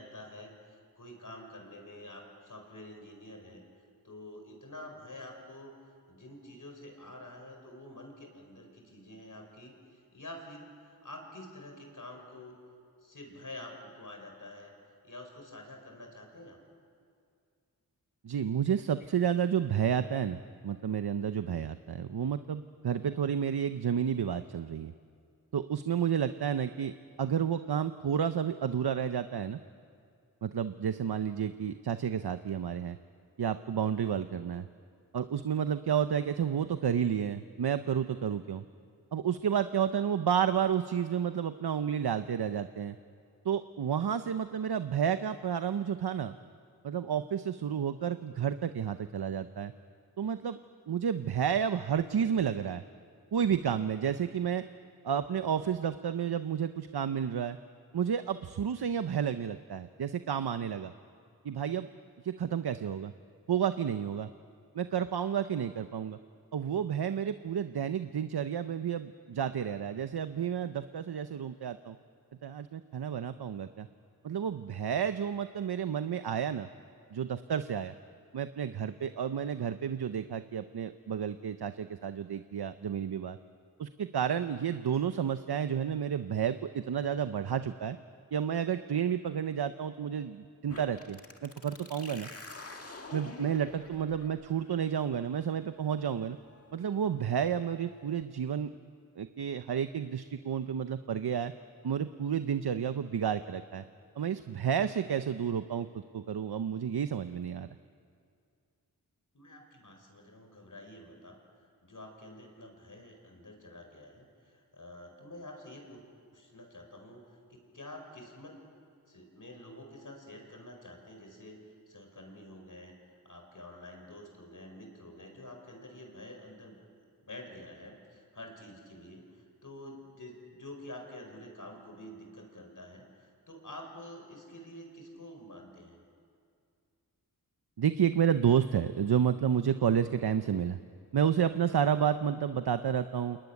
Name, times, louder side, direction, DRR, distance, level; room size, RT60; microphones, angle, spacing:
voice 1, 0.0-3.6 4.0-5.7 6.1-12.6 13.0-14.7 15.0-16.6 109.3-111.4 111.8-116.0 116.3-118.6 119.1-121.6 121.9-122.9 123.2-126.8 127.2-136.0, left 1 dB, 55° left, 3 dB, 5.1 m, -48 dB
voice 2, 18.2-20.4 20.6-24.9 25.5-26.9 27.2-29.6 30.4-33.0 33.4-34.7 35.1-38.6 39.1-43.0 43.4-46.4 46.8-49.7 50.2-50.6 50.9-52.8 53.3-54.6 55.0-57.6 57.9-60.9 61.4-61.9 62.2-63.1 63.5-64.3 64.7-66.2 66.5-72.0 72.4-73.9 74.2-76.7 77.1-77.9 78.3-83.4 83.8-88.0 88.3-92.3 93.1-96.4 96.7-98.7 99.2-101.5 101.8-103.8 104.2-107.7 137.8-140.8 141.1-143.4, right 8 dB, 85° right, 10 dB, 0.8 m, -31 dB
sound 1, 90.7-98.2, left 3 dB, 40° left, 1.9 m, -49 dB
28.5 x 21.0 x 9.7 m, 2.3 s
wide cardioid pair, 95°, 37 cm